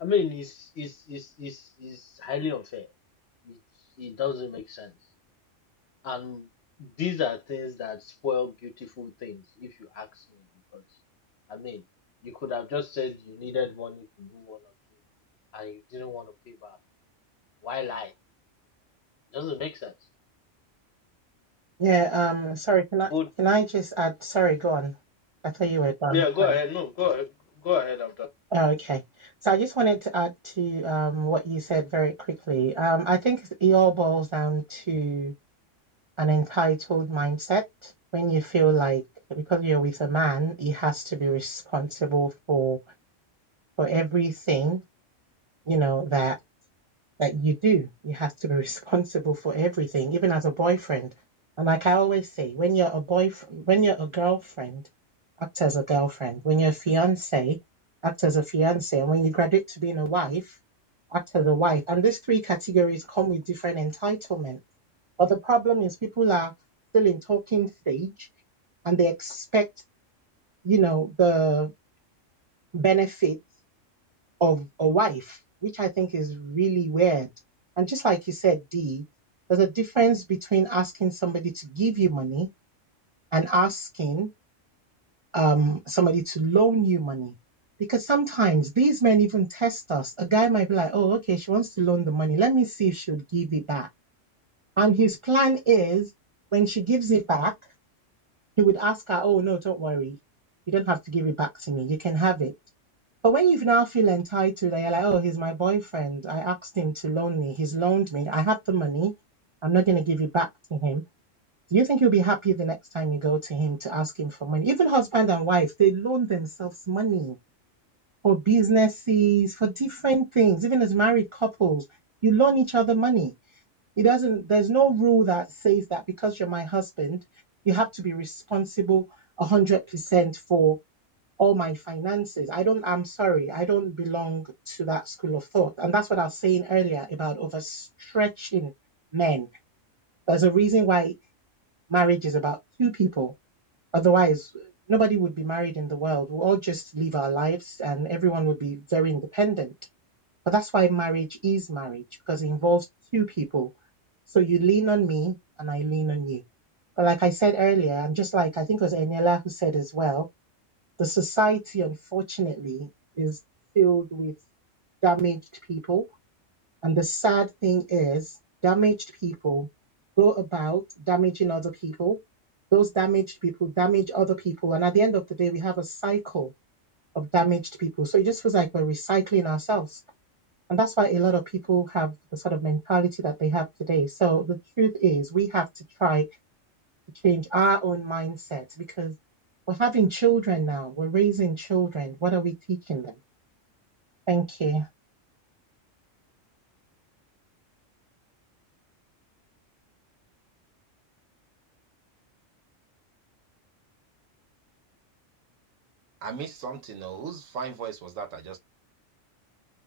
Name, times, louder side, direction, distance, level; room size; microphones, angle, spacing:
voice 1, 0.0-2.9 3.5-3.6 4.0-4.9 6.0-6.5 6.8-9.7 9.9-10.1 10.7-10.8 11.5-11.8 12.2-14.6 15.5-16.8 17.6-18.1 19.3-19.9 23.1-23.3 26.1-27.3 27.6-28.3, left 7 dB, 60° left, 0.9 m, -30 dB
voice 2, 21.8-23.1 23.4-24.9 25.6-26.5 28.5-32.1 32.5-35.3 36.2-39.0 39.3-42.8 43.8-44.8 45.7-46.4 47.2-51.1 51.6-54.8 55.5-57.6 58.0-60.4 61.1-64.6 65.2-66.5 66.9-68.1 68.8-69.7 70.6-71.7 72.7-73.4 74.4-77.3 77.8-79.0 79.5-82.5 83.3-84.3 85.3-87.3 87.9-93.9 94.8-96.1 96.5-97.5 98.6-100.2 100.7-102.5 103.2-109.1 109.6-111.0 111.7-117.4 118.2-121.8 122.2-123.3 124.0-127.2 127.7-129.0 129.4-130.8 131.4-138.7 139.1-139.5 140.3-141.1 141.9-143.3 143.9-149.7 150.5-152.8 153.1-153.7 154.3-156.4 157.0-160.3 161.0-162.9 163.2-163.4 163.8-164.3 165.0-165.4 165.7-166.0 166.8-168.2 168.6-169.0 169.2-169.7 170.2-170.8 171.1-172.2 172.7-176.5 177.1-180.0 180.7-181.4 181.7-186.3 187.2-188.6 189.0-189.1 189.7-193.1 194.3-194.9, right 5 dB, 55° right, 0.3 m, -24 dB
voice 3, 206.2-208.6, right 6 dB, 80° right, 1.1 m, -36 dB
3.5 x 2.6 x 2.3 m
omnidirectional pair, 1.3 m